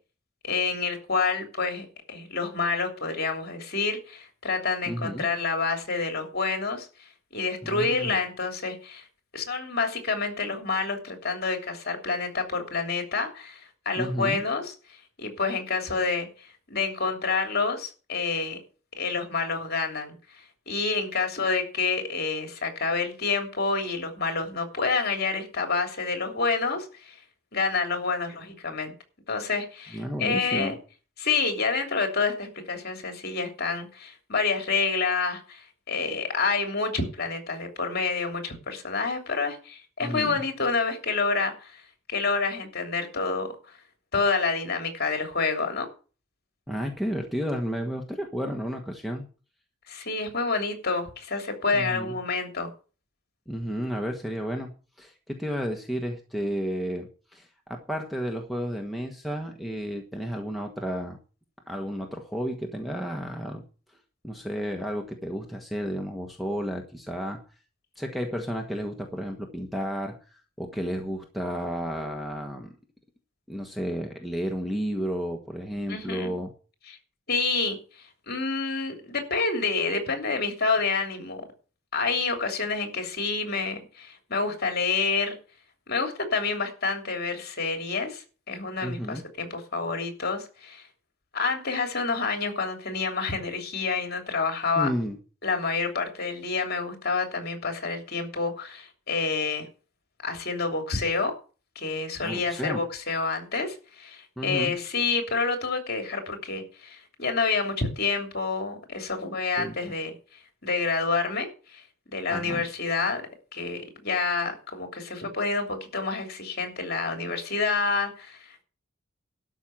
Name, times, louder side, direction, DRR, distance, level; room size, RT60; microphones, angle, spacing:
voice 1, 0.4-9.1 9.3-14.7 15.2-18.6 19.0-27.2 27.5-28.9 29.3-30.8 31.2-41.8 42.1-43.8 44.1-45.9 49.9-52.7 75.9-76.3 76.9-77.0 77.3-77.8 78.3-81.4 81.9-85.4 85.9-90.9 91.3-94.9 95.4-99.6 100.2-101.3 101.7-110.1 110.6-111.8 112.1-113.2 113.5-118.6, left 4 dB, 50° left, 4 dB, 3.1 m, -28 dB
voice 2, 4.8-5.3 7.6-8.2 14.0-14.4 29.9-30.7 40.0-40.4 46.7-49.3 51.7-52.2 53.5-54.7 55.0-61.2 61.7-63.6 64.2-67.4 68.0-70.2 70.6-72.7 73.5-76.5 88.8-89.2 94.8-95.2 102.2-102.8 104.4-104.8 109.6-109.7 112.3-112.6, equal, ahead, 3 dB, 1.3 m, -32 dB
12.5 x 5.5 x 8.8 m, 0.36 s
head